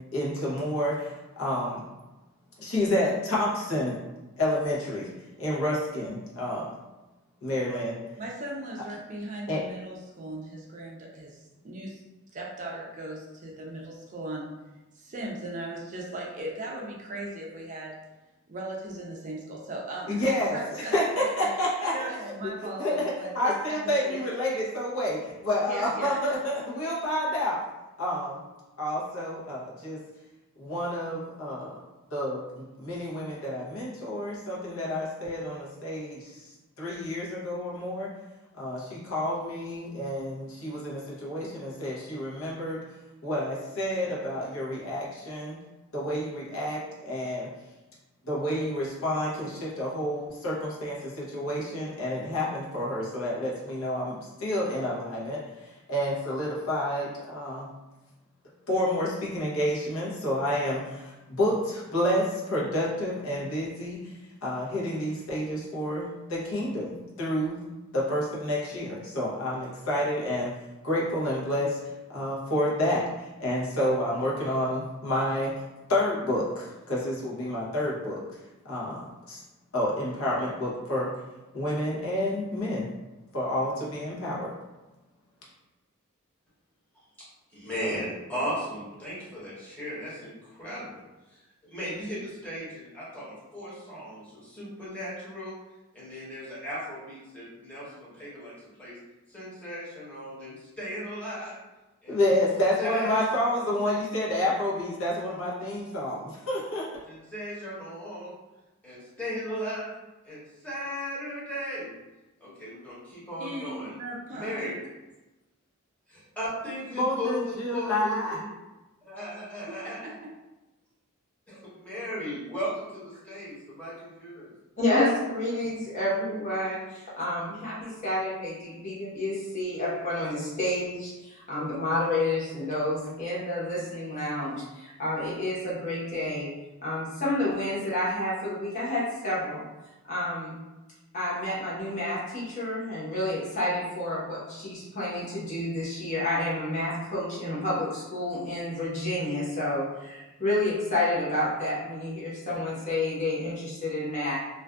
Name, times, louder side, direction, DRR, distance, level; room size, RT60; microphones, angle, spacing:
voice 1, 0.1-1.8 2.6-4.0 4.4-5.1 5.4-6.7 7.4-8.0 9.5-9.6 20.1-22.1 22.4-27.6 28.0-28.4 28.8-30.0 30.6-31.8 32.1-38.1 38.6-42.8 43.2-45.6 45.9-47.5 48.2-57.7 58.7-64.1 64.4-66.9 67.2-67.6 67.9-70.5 70.8-71.8 72.1-75.5 75.9-78.2 78.6-79.4 79.7-81.1 81.5-82.9 83.3-84.6 102.1-106.9 117.0-118.4, left 1 dB, 70° left, -5 dB, 0.8 m, -29 dB
voice 2, 8.2-12.0 12.3-14.5 14.9-18.0 18.5-21.5 21.9-24.2 25.6-26.1 113.4-114.7 119.7-120.1, right 1 dB, 35° right, -2 dB, 0.4 m, -38 dB
voice 3, 87.5-91.0 91.6-95.5 95.9-98.5 98.8-99.0 99.3-101.6 102.0-102.4 102.8-103.3 107.0-108.3 108.8-109.9 110.2-111.9 112.4-113.9 114.3-114.8 116.1-118.5 119.0-120.0 121.5-124.5, equal, 5° left, -9 dB, 0.9 m, -36 dB
voice 4, 124.8-136.5 136.8-139.6 140.1-140.6 141.1-154.4, left 1 dB, 35° left, -8 dB, 1.0 m, -29 dB
2.5 x 2.3 x 2.3 m, 1.1 s
head